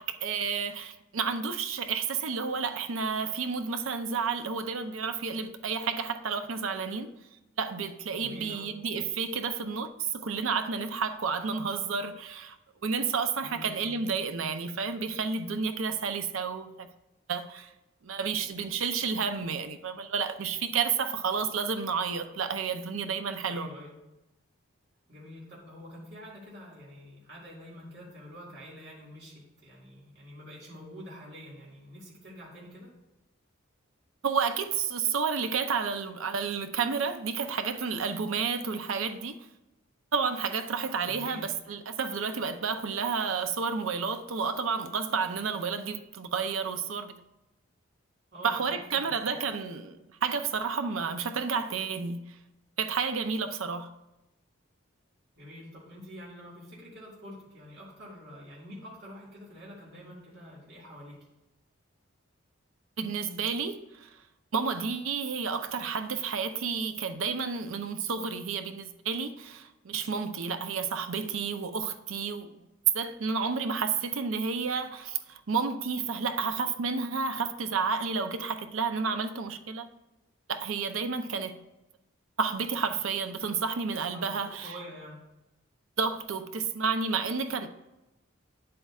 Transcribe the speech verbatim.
آآ ما عندوش إحساس اللي هو لأ إحنا في mood مثلًا زعل، هو دايمًا بيعرف يقلب أي حاجة حتى لو إحنا زعلانين، لأ بتلاقيه جميل آه. بيدّي إفيه كده في النُص كلّنا قعدنا نضحك وقعدنا نهزر، وننسى أصلًا إحنا كان إيه اللي مضايقنا يعني فاهم، بيخلّي الدنيا كده سَلِسة وخفيفة، ما بيش بنشيلش الهَم يعني فاهمة، اللي هو لأ مش في كارثة فخلاص لازم نعيّط، لأ هي الدنيا دايمًا حلوة. أيوه، أيوه. جميل. طب هو كان في عادة كده يعني عادة دايمًا كده بتعملوها كعيلة يعني ومشيت يعني يعني ما بقتش موجودة حاليًا يعني نِفْسِك ترجع تاني كده؟ هو أكيد الص الصور اللي كانت على ال على الكاميرا دي كانت حاجات من الألبومات والحاجات دي، طبعًا حاجات راحت عليها، جميل. بس للأسف دلوقتي بقت بقى كلّها صور موبايلات، وآه طبعًا غصب عننا الموبايلات دي بتتغيّر والصور بت آه فحوار أكيد الكاميرا طبعًا. ده كان حاجة بصراحة ما مش هترجع تاني، كانت حاجة جميلة بصراحة. جميل. طب أنتِ يعني لمّا بتفتكري كده طفولتِك، يعني أكتر يعني مين أكتر واحد كده في العيلة كان دايمًا كده تلاقيه حواليكِ؟ بالنسبة لي ماما دي هي أكتر حد في حياتي كانت دايمًا من صغري، هي بالنسبة لي مش مامتي، لأ هي صاحبتي وأختي، وبالذات إن أنا عمري ما حسيت إن هي مامتي فلأ هاخاف منها، هاخاف تزعق لي لو جيت حكيت لها إن أنا عملت مشكلة، لأ هي دايمًا كانت صاحبتي حرفيًا، بتنصحني من قلبها، صاحبتِك القوية يعني. بالضبط، وبتسمعني مع إن كان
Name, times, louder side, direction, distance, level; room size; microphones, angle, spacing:
voice 1, 0.0-7.1 7.6-12.6 12.8-16.9 17.3-17.7 18.0-23.7 34.2-39.4 40.1-47.1 48.4-52.2 52.8-53.9 63.0-64.1 64.5-72.7 72.9-79.9 80.5-81.5 82.4-84.7 86.0-87.7, right 5 dB, 80° right, 0.6 m, -31 dB
voice 2, 8.2-8.7 13.4-13.9 23.5-23.9 25.1-32.9 41.0-41.5 48.3-49.3 55.4-61.2 84.1-85.2, equal, 50° right, 2.1 m, -46 dB
9.2 x 7.7 x 2.4 m
head